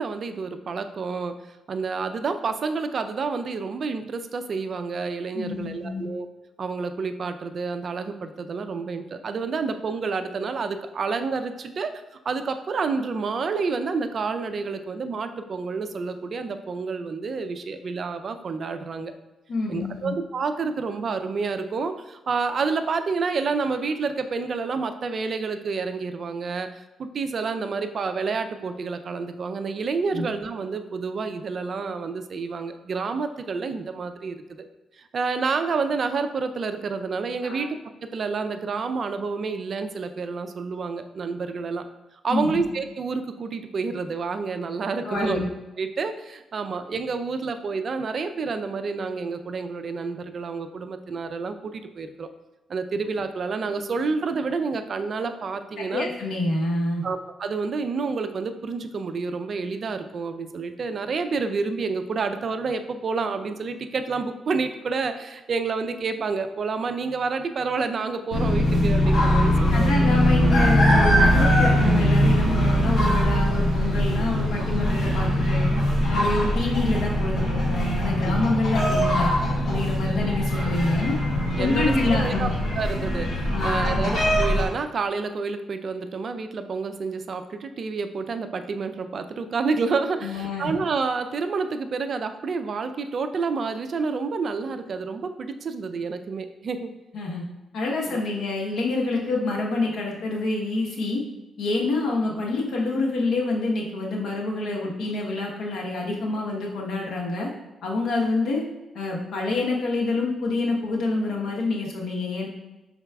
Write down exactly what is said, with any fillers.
வந்து இது ஒரு பழக்கம். அந்த அதுதான் பசங்களுக்கு அதுதான் வந்து ரொம்ப இன்ட்ரெஸ்ட்டா செய்வாங்க. இளைஞர்கள் ம், எல்லாருமே. ம். அவங்கள குளிப்பாட்டுறது, அந்த அழகுபடுத்துறதெல்லாம் ரொம்ப இன்ட்ர அது வந்து அந்த பொங்கல் அடுத்த நாள் அதுக்கு அலங்கரிச்சுட்டு, அதுக்கப்புறம் அன்று மாலை வந்து அந்த கால்நடைகளுக்கு வந்து மாட்டு பொங்கல்னு சொல்லக்கூடிய அந்த பொங்கல் வந்து விஷய விழாவா கொண்டாடுறாங்க. எங்க அது வந்து ம். பார்க்கறதுக்கு ரொம்ப அருமையா இருக்கும். அ அதுல பார்த்தீங்கன்னா, எல்லாம் நம்ம வீட்ல இருக்க பெண்கள் எல்லாம் மத்த வேலைகளுக்கு இறங்கிருவாங்க. குட்டீஸ் எல்லாம் இந்த மாரி ப விளையாட்டு போட்டிகள கலந்துக்குவாங்க. அந்த ம். இளைஞர்கள் தான் வந்து பொதுவா இதுலலாம் வந்து செய்வாங்க. கிராமத்துகள்ல இந்த மாதிரி இருக்குது. அ நாங்க வந்து நகர்ப்புறத்துல இருக்கிறதுனால, எங்க வீட்டு பக்கத்துலலாம் அந்த கிராம அனுபவமே இல்லன்னு சில பேர்லாம் சொல்லுவாங்க, நண்பர்கள் எல்லாம். அவங்களையும் ம். சேர்த்து ஊருக்கு கூட்டிட்டு போயிறது. வாங்க நல்லாருக்கும் பரவாயில்லையே! அப்படின்னு சொல்லிட்டு, ஆமா. எங்க ஊர்ல போய் தான் நெறைய பேர் அந்த மாரி நாங்க எங்க கூட எங்களுடைய நண்பர்கள், அவங்க குடும்பத்தினரெல்லாம் கூட்டிட்டு போயிருக்கிறோம். அந்த திருவிழாக்களலாம் நாங்க சொல்றத விட நீங்க கண்ணால பார்த்தீங்கன்னா சரியா சொன்னீங்க. ஆமா. அது வந்து இன்னும் உங்களுக்கு வந்து புரிஞ்சுக்க முடியும். ரொம்ப எளிதா இருக்கும் அப்படின்னு சொல்லிட்டு, நெறைய பேர் விரும்பி எங்க கூட அடுத்த வருடம் எப்போ போலாம் அப்படின்னு சொல்லி டிக்கெட்லாம் புக் பண்ணிட்டு கூட எங்கள வந்து கேட்பாங்க. போலாமா? நீங்க வராட்டி பரவால்ல நாங்க போறோம் வீட்டுக்கு அப்படிங்கிற மாரி சொல்லுவாங்க. அதான் நாம இங்க நகரத்துல இருக்கவங்க எல்லாரும் என்ன பண்ணுவாங்கன்னா, ஒரு விழா, ஒரு பொங்கல்னா ஒரு பட்டிமன்றத்த பார்த்துட்டு, அப்படியே டிவில தான் பொழுதுபோக்கும். ஆனா கிராமங்கள்ல அப்படி இல்ல. அப்படிங்கிற மாரி தான் நீங்க சொல்றீங்க. என்னோட பொங்கல் சிறு விழா வயது அப்படிதான் இருந்தது. அ ஏதாவது திருவிழான்னா, காலையில கோயிலுக்கு போயிட்டு வந்துட்டோமா, வீட்ல பொங்கல் செஞ்சு சாப்பிட்டுட்டு, டிவிய போட்டு அந்த பட்டிமன்றம் பார்த்துட்டு உட்காந்துக்கலாம். ஆனா, ஆ. திருமணத்துக்கு பிறகு அது அப்படியே வாழ்க்கை டோட்டலா மாறிருச்சு. ஆனா ரொம்ப நல்லா இருக்கு. அது ரொம்ப பிடிச்சிருந்தது எனக்குமே. அழகா சொன்னீங்க. இளைஞர்களுக்கு மரபணை கடத்துறது ஈஸி. ஏன்னா, அவங்க பள்ளி, கல்லூரிகள்லயே வந்து இன்னைக்கு வந்து மரபுகள ஒட்டின விழாக்கள் நெறைய அதிகமா வந்து கொண்டாடுறாங்க. அவங்க அது வந்து அ பழையன கழிதலும், புதியன புகுதலுங்கிற மாதிரி நீங்க சொன்னீங்க. ஏன்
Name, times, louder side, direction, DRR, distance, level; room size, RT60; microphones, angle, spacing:
voice 1, 0.0-1.4 1.7-6.3 6.6-19.1 19.7-34.7 35.0-41.9 42.2-52.3 52.7-56.1 57.0-70.0 78.2-78.3 81.6-82.5 82.7-96.9 98.0-98.2, right 4 dB, 50° right, 9 dB, 0.3 m, -29 dB
voice 2, 5.3-6.1 19.5-20.1 30.1-30.2 37.4-37.7 42.3-42.6 45.0-45.4 55.9-57.0 69.7-75.7 76.1-79.3 79.7-81.2 81.6-82.5 83.5-84.1 90.2-90.7 97.1-97.4 97.7-101.2 101.6-107.5 107.8-108.6 108.9-112.5, left 2 dB, 75° left, -1 dB, 1.0 m, -27 dB
sound 1, 68.3-84.7, equal, 60° left, 1.6 m, -21 dB
5.7 x 4.0 x 2.3 m, 1.0 s
cardioid pair, 90°, 0 cm